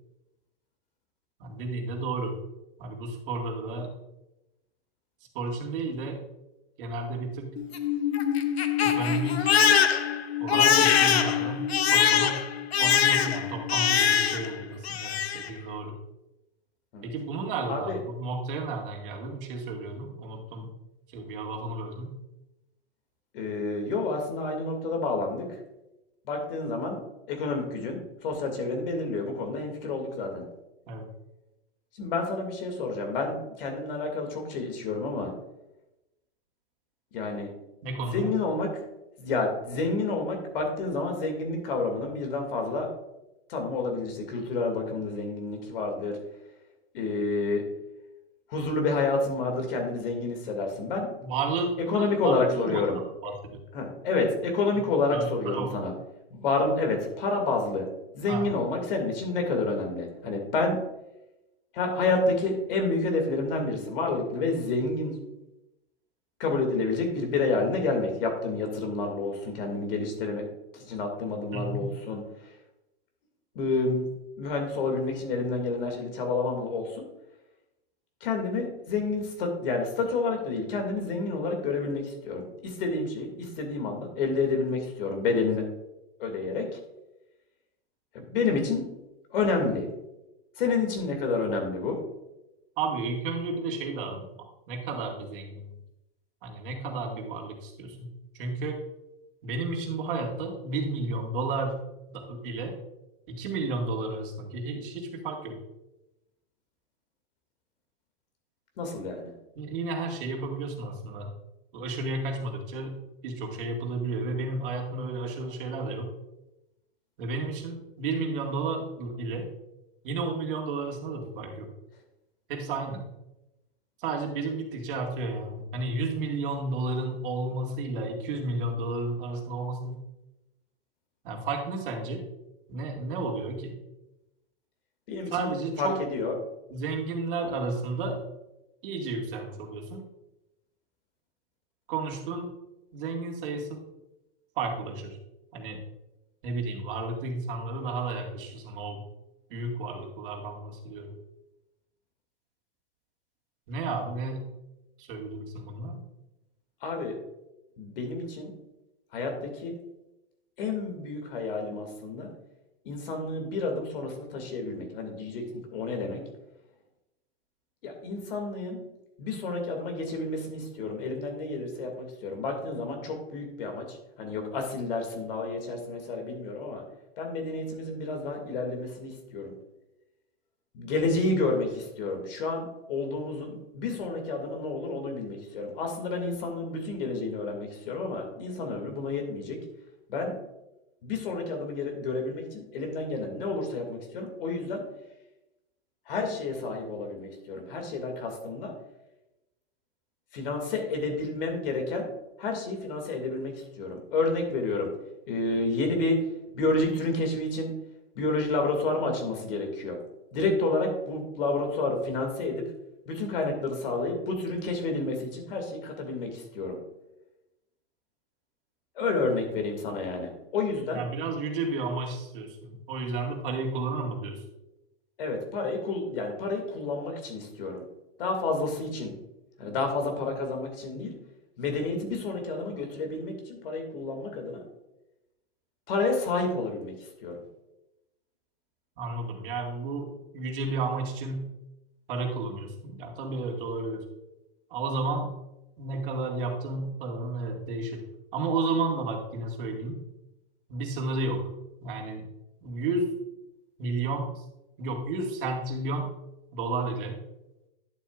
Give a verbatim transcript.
Hani dediğin de doğru. Hani bu sporda da spor için değil de genelde bir tık ekonomik olarak doğru. Peki bunun nereden geldi? Bu noktaya nereden geldi? Bir şey söylüyordum. Unuttum. Şey, bir lafını böldüm. Ee, yok aslında aynı noktada bağlandık. Baktığın zaman ekonomik gücün sosyal çevreni belirliyor. Bu konuda hemfikir olduk zaten. Evet. Şimdi ben sana bir şey soracağım. Ben kendimle alakalı çok şey yaşıyorum ama yani zengin olmak ya zengin olmak baktığın zaman zenginlik kavramının birden fazla tanımı olabilir. İşte kültürel bakımda zenginlik vardır. Ee, huzurlu bir hayatın vardır, kendini zengin hissedersin. Ben varlık ekonomik olarak soruyorum. Evet, ekonomik olarak soruyorum sana. Var, evet, para bazlı. Zengin ha. olmak senin için ne kadar önemli? Hani ben hayattaki en büyük hedeflerimden birisi varlıklı ve zengin kabul edilebilecek bir birey haline gelmek. Yaptığım yatırımlarla olsun, kendimi geliştirmek için attığım adımlarla olsun, mühendis olabilmek için elimden gelen her şeyi çabalamamla olsun. Kendimi zengin, stat yani statü olarak da değil, kendimi zengin olarak görebilmek istiyorum. İstediğim şeyi, istediğim anda elde edebilmek istiyorum, bedelini ödeyerek. Benim için önemli. Senin için ne kadar önemli bu? Abi ilk önce bir de şey de anlatma. Ne kadar bir zengin? Hani ne kadar bir varlık istiyorsun? Çünkü benim için bu hayatta bir milyon dolar ile iki milyon dolar arasındaki hiç hiçbir fark yok. Nasıl yani? Yine her şeyi yapabiliyorsun aslında. Aşırıya kaçmadıkça birçok şey yapılabiliyor ve benim hayatımda öyle aşırı şeyler de yok. Ve benim için bir milyon dolar ile yine on milyon dolar arasında da bir fark yok. Hepsi aynı. Sadece birim gittikçe artıyor yani. Hani yüz milyon doların olmasıyla iki yüz milyon doların arasında olması, yani fark ne sence? Ne ne oluyor ki? Benim sadece fark ediyor. Zenginler arasında iyice yükselmiş oluyorsun. Konuştuğun zengin sayısı farklılaşır. Hani ne bileyim varlıklı insanlara daha da yaklaşırsın. O büyük varlıklılardan bahsediyorum. Ne abi? Ne söyleyeceksin bununla? Abi benim için hayattaki en büyük hayalim aslında insanlığı bir adım sonrasında taşıyabilmek. Hani diyeceksin ki o ne demek? Ya insanlığın bir sonraki adıma geçebilmesini istiyorum. Elimden ne gelirse yapmak istiyorum. Baktığın zaman çok büyük bir amaç. Hani yok asil dersin, dalga geçersin vesaire bilmiyorum ama ben medeniyetimizin biraz daha ilerlemesini istiyorum. Geleceği görmek istiyorum. Şu an olduğumuzun bir sonraki adımı ne olur onu bilmek istiyorum. Aslında ben insanlığın bütün geleceğini öğrenmek istiyorum ama insan ömrü buna yetmeyecek. Ben bir sonraki adımı görebilmek için elimden gelen ne olursa yapmak istiyorum. O yüzden her şeye sahip olabilmek istiyorum. Her şeyden kastım da finanse edebilmem gereken her şeyi finanse edebilmek istiyorum. Örnek veriyorum. Ee, yeni bir biyolojik türün keşfi için biyoloji laboratuvarı mı açılması gerekiyor? Direkt olarak bu laboratuvarı finanse edip bütün kaynakları sağlayıp bu türün keşfedilmesi için her şeyi katabilmek istiyorum. Öyle örnek vereyim sana yani. O yüzden... Yani biraz yüce bir amaç istiyorsun. O yüzden de parayı kullanır mı diyorsun? Evet, parayı yani parayı kullanmak için istiyorum. Daha fazlası için, yani daha fazla para kazanmak için değil, medeniyeti bir sonraki adama götürebilmek için parayı kullanmak adına paraya sahip olabilmek istiyorum. Anladım. Yani bu yüce bir amaç için para kullanıyorsun. Ya tabii evet olabilir. Ama o zaman ne kadar yaptığın paranın evet değişir. Ama o zaman da bak yine söyleyeyim. Bir sınırı yok. Yani yüz milyon yok yüz sentrilyon dolar ile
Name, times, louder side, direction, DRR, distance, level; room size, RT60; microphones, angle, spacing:
voice 1, 1.4-2.3 2.8-3.9 5.3-6.2 6.8-7.5 8.8-9.6 10.4-12.4 12.8-15.9 17.0-20.7 21.1-22.1 30.9-31.1 37.8-38.3 51.2-53.3 54.7-54.8 55.1-55.7 58.3-58.5 71.5-71.9 92.8-94.3 94.7-95.7 96.4-98.8 99.4-101.8 102.1-102.7 103.3-105.6 109.6-111.3 111.7-113.0 113.2-116.1 117.2-119.5 120.0-121.7 122.5-123.0 124.0-130.0 131.2-132.2 132.7-133.8 135.3-136.0 136.7-138.2 138.8-140.0 141.9-142.5 142.9-143.8 144.6-145.2 145.5-145.8 146.4-149.0 149.5-151.1 153.7-154.5 155.0-156.0 220.9-224.4 239.0-241.5 242.1-244.0 244.7-245.3 245.8-248.0 248.3-250.0 250.7-251.4 251.8-252.3 252.6-253.1 253.8-254.3 254.8-256.1 256.5-257.2, right 3 dB, 60° right, 1 dB, 2.0 m, -32 dB
Crying sobbing, 7.6-14.6 14.8-15.5, left 8 dB, 85° left, 0.8 m, -23 dB
voice 2, 17.7-18.0 23.3-25.5 26.3-27.0 27.3-30.5 32.0-35.3 37.1-37.5 38.0-38.7 39.2-42.9 43.5-46.2 46.9-47.6 48.5-51.1 51.9-53.0 53.7-55.9 56.3-57.9 58.1-60.8 61.7-65.2 66.4-70.5 70.8-72.2 73.5-74.1 74.4-77.1 78.2-85.7 86.2-86.7 88.1-88.8 89.3-89.9 90.6-92.0 108.8-109.3 135.1-135.5 135.8-136.3 156.8-157.2 157.8-158.5 159.1-159.8 160.6-162.3 162.8-166.2 167.8-168.8 169.2-176.8 177.2-179.5 180.7-189.6 190.1-190.4 191.0-194.8 196.1-198.7 200.3-202.1 202.4-204.9 205.3-206.2 206.5-207.7 208.2-210.0 210.3-212.6 213.1-216.8 219.0-221.0 225.2-227.8 228.2-229.1 229.6-231.1 231.6-234.6 235.9-236.9 237.2-237.4, left 3 dB, 65° left, 4 dB, 2.5 m, -29 dB
11.0 x 7.3 x 2.5 m, 0.92 s
hypercardioid pair, 120°, 30 cm